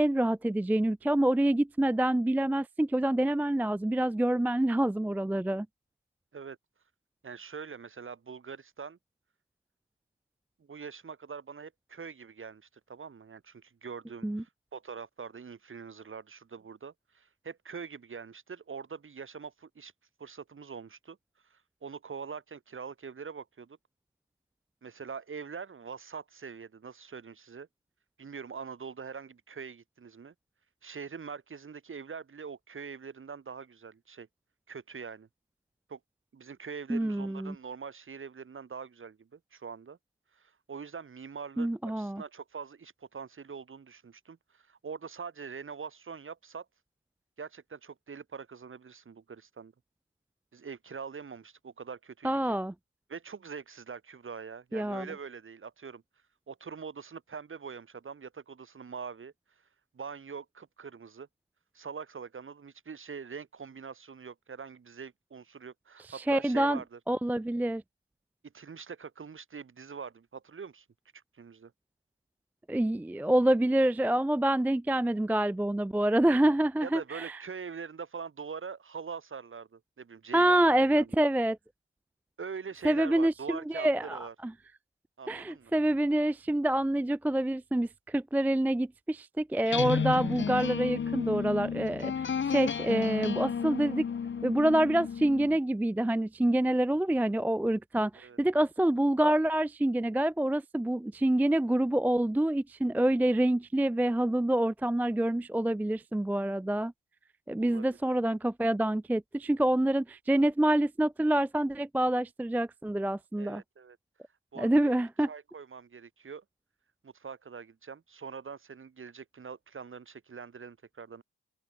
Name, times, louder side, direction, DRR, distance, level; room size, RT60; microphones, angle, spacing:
voice 1, 0.0-5.7 14.2-14.4 36.9-37.5 41.6-42.2 52.2-52.7 54.7-55.1 66.1-66.8 67.1-67.8 72.7-77.4 80.3-81.6 82.8-84.5 85.3-94.0 94.4-106.9 107.5-113.6 114.6-115.3, right 1 dB, 5° right, 0.4 m, -27 dB
voice 2, 7.2-9.0 10.6-19.9 20.2-21.2 21.4-23.8 24.8-27.7 28.2-30.3 30.8-34.3 34.7-35.3 35.9-36.0 36.3-40.0 40.3-41.7 42.0-46.7 47.4-49.7 50.5-52.6 53.1-56.0 56.5-59.3 59.9-61.3 61.7-67.0 68.4-70.9 71.1-71.7 76.8-81.2 82.4-84.3 85.2-85.7 98.2-98.4 107.6-108.2 113.4-114.0 114.5-114.9 115.3-116.4 117.0-121.2, right 6 dB, 45° right, 2.5 m, -43 dB
sound 1, 89.6-95.6, left 7 dB, 40° left, 1.0 m, -32 dB
open air
supercardioid pair, 55°, 29 cm